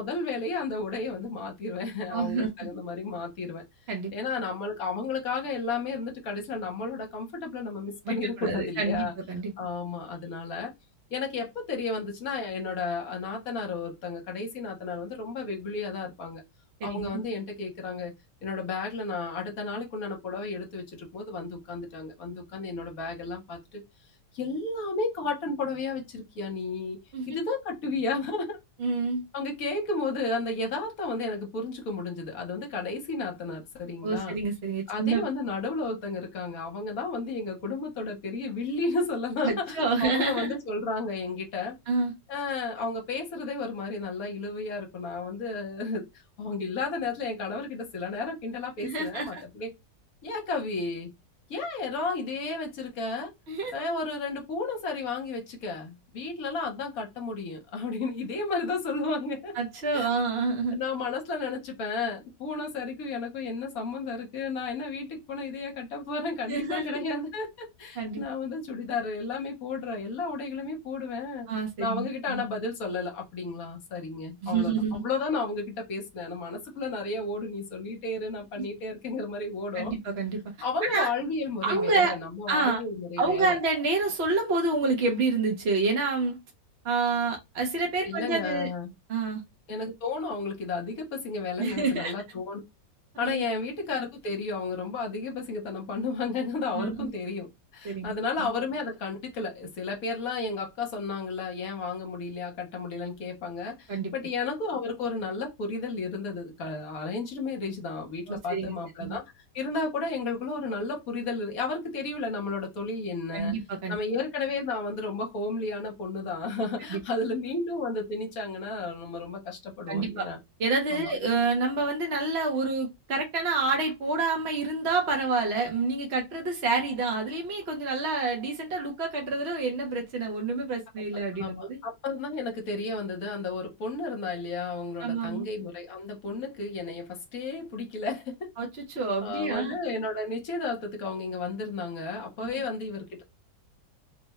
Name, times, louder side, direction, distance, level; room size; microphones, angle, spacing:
voice 1, 0.0-3.6 4.1-9.1 9.6-10.7 11.1-16.4 16.8-18.1 18.4-23.8 24.3-27.0 27.3-28.6 29.3-34.4 34.9-41.7 42.3-46.0 46.4-49.7 50.2-51.1 51.5-53.3 53.7-59.5 59.9-60.2 60.7-71.5 71.8-74.7 75.0-79.9 80.6-83.6 88.0-88.9 89.7-92.6 93.2-109.2 109.5-113.5 113.9-120.4 120.9-121.1 131.4-138.5 139.2-143.2, left 3 dB, 60° left, 1.2 m, -33 dB
voice 2, 2.1-2.5 3.9-4.1 8.1-9.5 16.9-17.2 27.1-27.4 28.8-29.2 34.0-35.2 39.4-40.6 41.9-42.1 48.8-49.4 53.5-53.9 59.6-60.8 66.5-67.1 68.0-68.2 71.5-72.4 74.4-75.0 79.7-80.4 80.9-81.1 81.6-82.2 82.5-82.8 83.2-86.4 86.8-88.7 89.1-89.4 91.6-92.1 93.2-93.4 96.7-97.1 97.8-98.1 98.4-98.5 103.9-104.1 108.3-108.7 109.0-109.2 113.3-114.0 116.9-117.0 119.9-120.3 120.6-131.8 135.0-135.5 138.6-139.7 142.4-142.5, right 3 dB, 55° right, 0.8 m, -28 dB
3.3 x 2.2 x 2.9 m
omnidirectional pair, 1.9 m